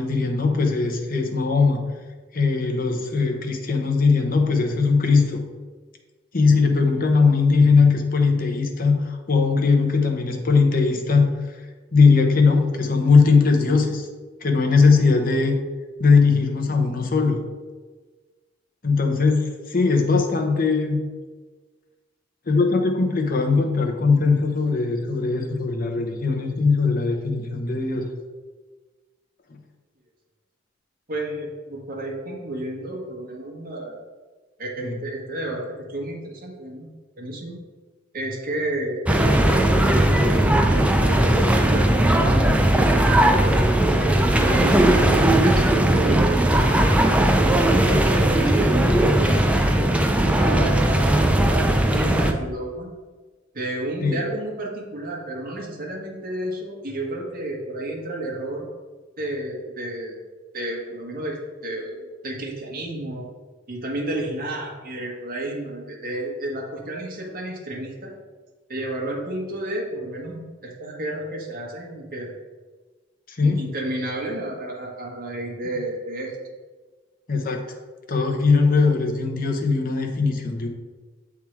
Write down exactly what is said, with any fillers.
dirían, no, pues es, es Mahoma, eh, los eh, cristianos dirían, no, pues es Jesucristo. Y si le preguntan a un indígena que es politeísta o a un griego que también es politeísta, diría que no, que son múltiples dioses, que no hay necesidad de, de dirigirnos a uno solo. Entonces, sí, es bastante, es bastante complicado encontrar consenso sobre, sobre eso, sobre las religiones y sobre la definición de Dios. Pues, pues para ir concluyendo, por lo menos la, este, este debate que estuvo muy interesante, ¿no? Buenísimo, es que de, un, de algo muy particular, pero no necesariamente eso, y yo creo que por ahí entra el error de, de, de por lo menos de, de, del cristianismo y también del islam y del judaísmo, de, de, de la cuestión de ser tan extremista, de llevarlo al punto de, por lo menos, estas guerras que se hacen, que sí, interminables a, a, a raíz de, de esto. Exacto, todo gira alrededor de un Dios y de una definición de un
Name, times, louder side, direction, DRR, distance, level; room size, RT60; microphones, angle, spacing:
voice 1, 0.0-1.8 2.3-5.4 6.3-11.3 11.9-14.1 14.4-15.6 16.0-17.4 18.8-21.0 22.5-28.1 34.8-34.9 48.6-48.7 54.0-54.2 73.3-73.6 77.3-77.6 78.1-80.7, left 4 dB, 50° left, 3 dB, 0.9 m, -19 dB
voice 2, 31.1-34.0 34.6-37.6 38.1-42.7 43.2-43.6 44.4-46.9 47.7-52.9 53.5-58.7 59.2-60.2 60.5-61.4 61.6-63.2 63.7-68.1 68.7-72.3 73.4-76.4, right 1 dB, 50° right, -1 dB, 1.3 m, -31 dB
sound 1, 39.1-52.3, right 1 dB, 5° right, 0.5 m, -18 dB
7.4 x 3.6 x 4.5 m, 1.3 s
head